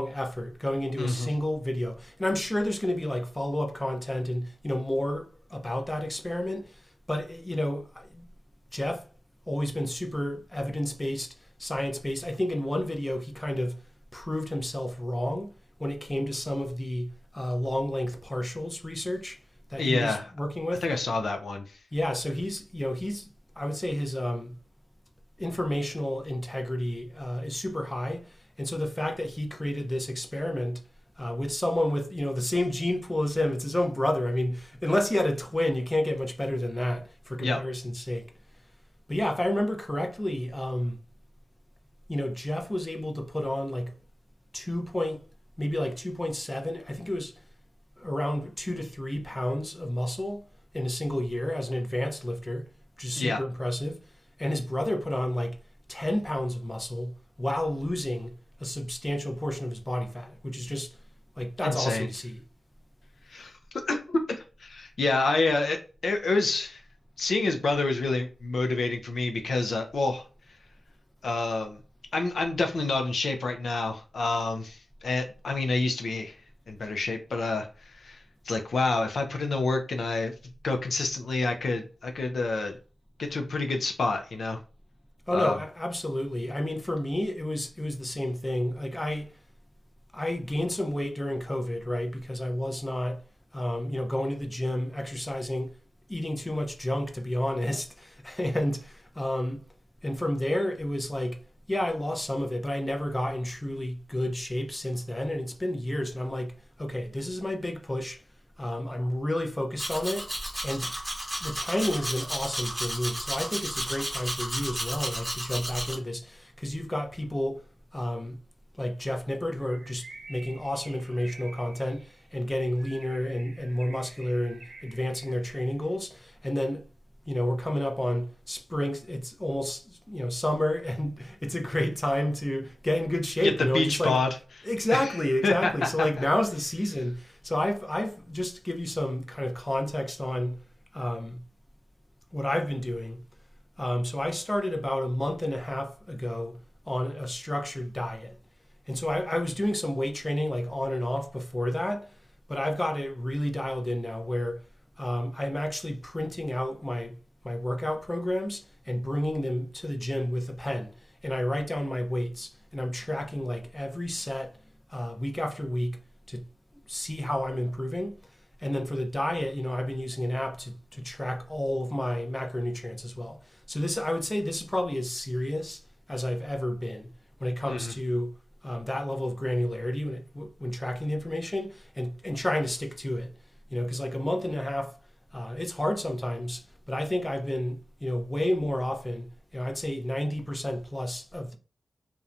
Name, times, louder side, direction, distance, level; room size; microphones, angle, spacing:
voice 1, 0.0-6.7 7.1-8.3 8.7-9.1 9.5-11.3 11.6-13.8 14.1-15.5 15.8-19.4 19.7-20.9 21.9-23.3 23.6-24.5 25.4-28.3 28.6-30.8 31.2-38.3 39.1-41.0 42.1-44.0 44.5-45.2 45.6-47.3 48.0-50.4 50.7-52.7 53.0-54.0 54.4-55.6 55.9-58.3 58.6-60.9 61.4-62.4 85.3-89.3 90.1-93.2 93.5-95.7 96.1-99.6 100.0-101.4 101.7-108.2 108.6-110.3 110.6-110.9 111.4-117.6 117.9-118.4 118.8-126.8 127.3-134.2 134.6-140.6 140.9-141.4 142.3-143.2 143.8-146.6 146.9-148.3 148.9-152.1 152.5-154.6 155.0-157.2 157.4-160.9 161.2-164.5 164.9-166.0 166.3-166.5 166.9-168.2 168.6-173.4 173.7-175.8 176.1-177.1 177.4-178.4 178.6-183.3 183.7-184.9 185.3-191.6, left 1 dB, 20° left, 0.5 m, -30 dB
voice 2, 1.0-1.3 19.8-20.3 20.8-21.8 37.4-37.6 53.2-53.4 61.6-62.1 63.3-63.5 63.9-64.2 64.6-66.8 67.2-70.2 71.2-71.8 72.1-76.3 76.7-78.2 78.5-80.3 80.6-82.8 83.2-84.6 85.3-85.6 133.7-134.3 134.6-134.7 135.4-135.7 136.0-136.1 177.7-177.9, left 3 dB, 80° left, 0.4 m, -28 dB
Domestic sounds home sounds, 109.8-116.0, equal, 5° right, 0.8 m, -33 dB
Bird, 119.6-125.9, right 3 dB, 80° right, 0.7 m, -50 dB
2.7 x 2.1 x 2.4 m
cardioid pair, 45°, 0 cm